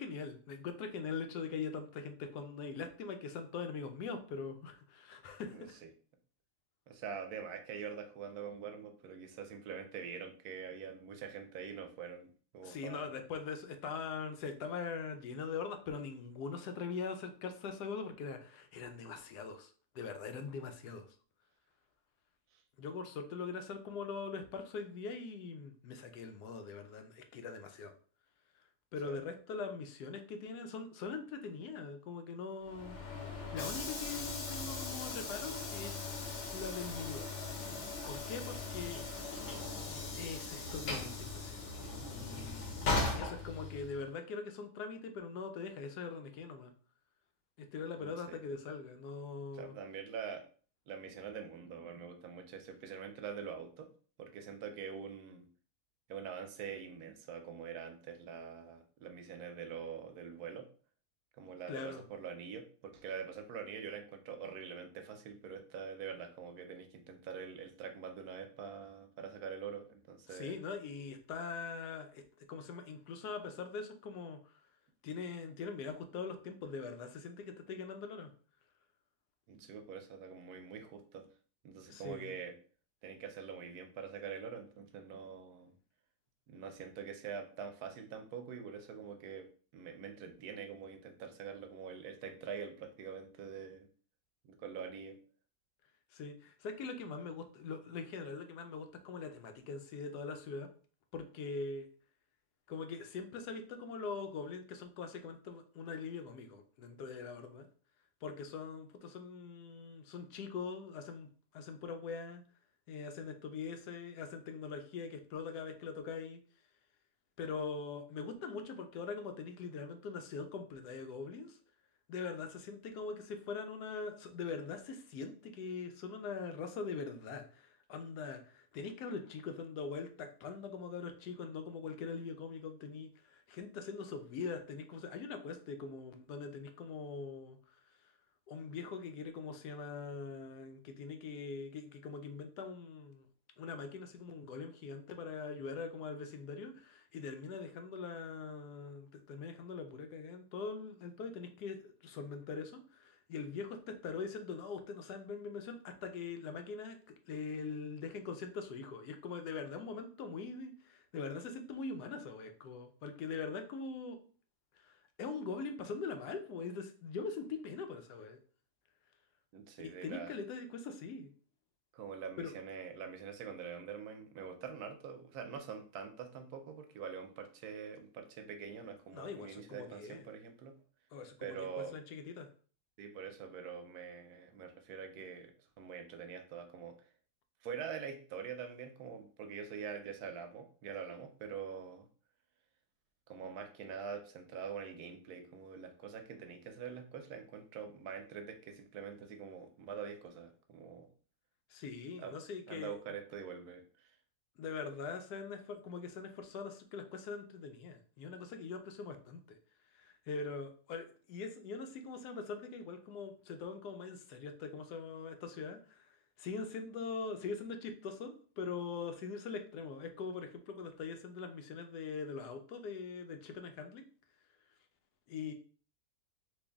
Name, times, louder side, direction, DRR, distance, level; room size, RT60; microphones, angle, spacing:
voice 1, 0.0-5.8 12.6-21.1 22.8-27.9 28.9-33.0 33.4-37.3 38.1-39.0 40.2-41.7 42.1-42.8 43.1-46.7 47.6-49.7 61.7-62.0 70.3-72.2 72.5-74.4 75.0-78.3 81.9-82.4 96.1-100.7 101.1-101.9 102.7-107.7 108.2-111.3 111.5-112.4 112.9-116.4 117.4-121.6 122.1-137.6 138.5-143.3 143.6-164.2 164.8-164.9 165.2-168.4 169.8-171.3 172.4-172.5 179.1-180.2 181.1-182.5 201.7-202.9 204.6-209.6 210.0-216.1 216.4-224.0 225.3-225.5, left 5 dB, 85° left, 6 dB, 1.2 m, -42 dB
voice 2, 5.4-5.9 6.9-13.1 22.5-22.6 29.0-29.2 48.0-48.4 49.5-50.5 50.9-53.9 54.2-55.4 56.1-60.7 61.4-70.6 79.5-81.3 81.6-82.5 83.0-85.7 86.5-93.9 94.5-95.2 169.5-170.3 171.9-180.7 181.4-182.0 183.0-187.0 187.6-192.1 193.3-201.1 202.2-202.3 202.7-204.1, right 7 dB, 80° right, 7 dB, 1.1 m, -45 dB
Train / Sliding door, 32.6-44.1, left 3 dB, 55° left, 0.9 m, -39 dB
3.1 x 2.5 x 3.4 m, 0.41 s
omnidirectional pair, 1.7 m